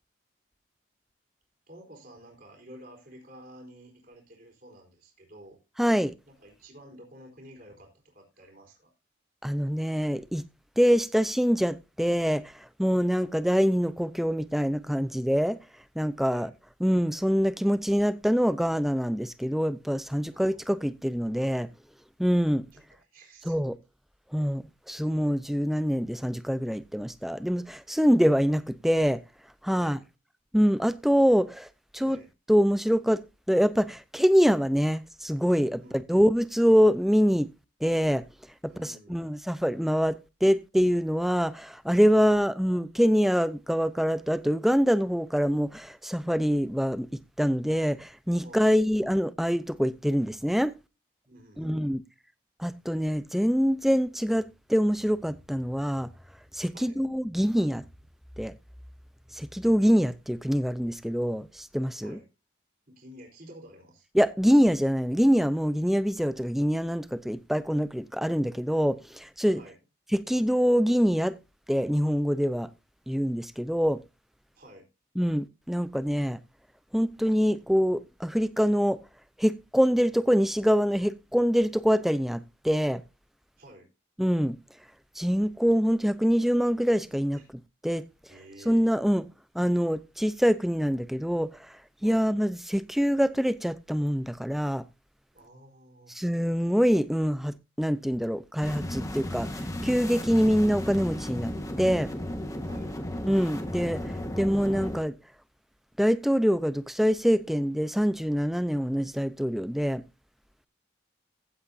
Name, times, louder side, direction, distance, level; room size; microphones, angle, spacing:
voice 1, 1.7-5.6 6.3-8.9 16.3-16.5 20.3-20.6 22.6-23.6 29.7-30.0 32.1-32.3 35.8-36.0 38.6-39.2 42.1-42.3 48.4-48.8 51.2-51.9 56.7-57.0 62.0-62.3 62.9-64.1 69.5-69.8 74.5-74.9 83.6-83.9 87.3-87.5 88.3-88.9 92.0-92.3 95.3-96.2 102.6-103.0, right 1 dB, 50° right, 4.1 m, -50 dB
voice 2, 5.8-6.1 9.4-10.4 10.8-15.6 16.0-16.5 16.8-21.7 22.2-22.6 23.5-23.8 24.3-29.2 29.6-30.0 30.5-31.7 31.9-32.2 32.5-37.5 37.8-38.2 38.8-50.7 51.6-52.0 52.6-56.1 56.5-57.8 58.4-58.5 59.3-62.2 64.1-69.6 70.1-71.4 71.7-72.7 73.1-74.0 75.2-76.4 76.9-79.0 79.4-83.0 84.2-84.6 85.2-87.4 87.8-88.1 88.7-89.2 89.5-91.5 92.0-94.8 96.1-99.5 99.8-102.1 103.2-105.1 106.0-110.0, equal, ahead, 0.6 m, -25 dB
sound 1, 98.6-105.0, left 1 dB, 15° left, 1.3 m, -34 dB
15.5 x 8.4 x 2.6 m
head